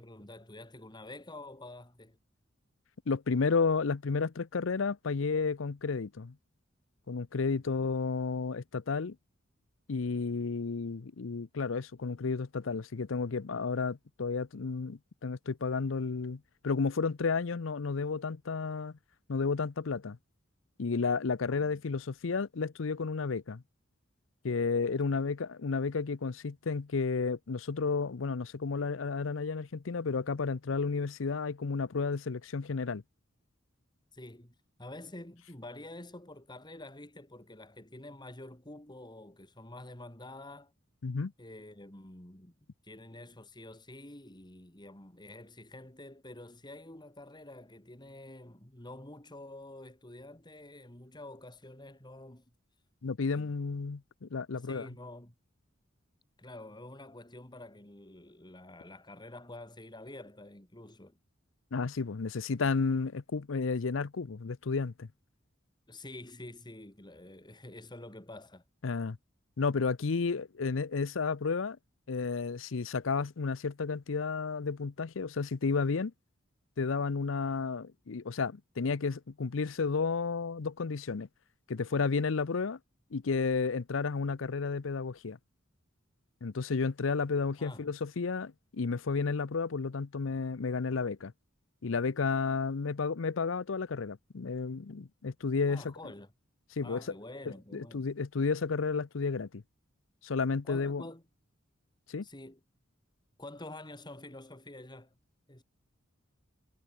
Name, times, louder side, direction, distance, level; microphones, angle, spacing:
voice 1, 0.0-2.2 21.5-21.7 34.1-40.7 41.4-42.5 42.8-52.4 53.3-53.5 54.5-55.4 56.4-61.2 65.9-68.6 87.6-87.9 95.7-96.3 96.8-98.1 100.6-101.2 102.2-102.6 103.4-105.1 105.5-105.6, left 1 dB, 20° left, 3.4 m, -48 dB
voice 2, 3.1-6.4 7.1-9.2 9.9-19.0 19.3-20.2 20.8-23.6 24.4-33.0 41.0-41.3 53.0-54.9 61.7-65.1 68.8-69.2 69.6-71.8 72.1-76.1 76.8-81.3 81.7-82.8 83.1-85.4 86.4-91.3 91.8-95.9 96.7-97.0 97.7-99.6 100.2-101.0 102.1-102.3, left 4 dB, 75° left, 0.6 m, -32 dB
head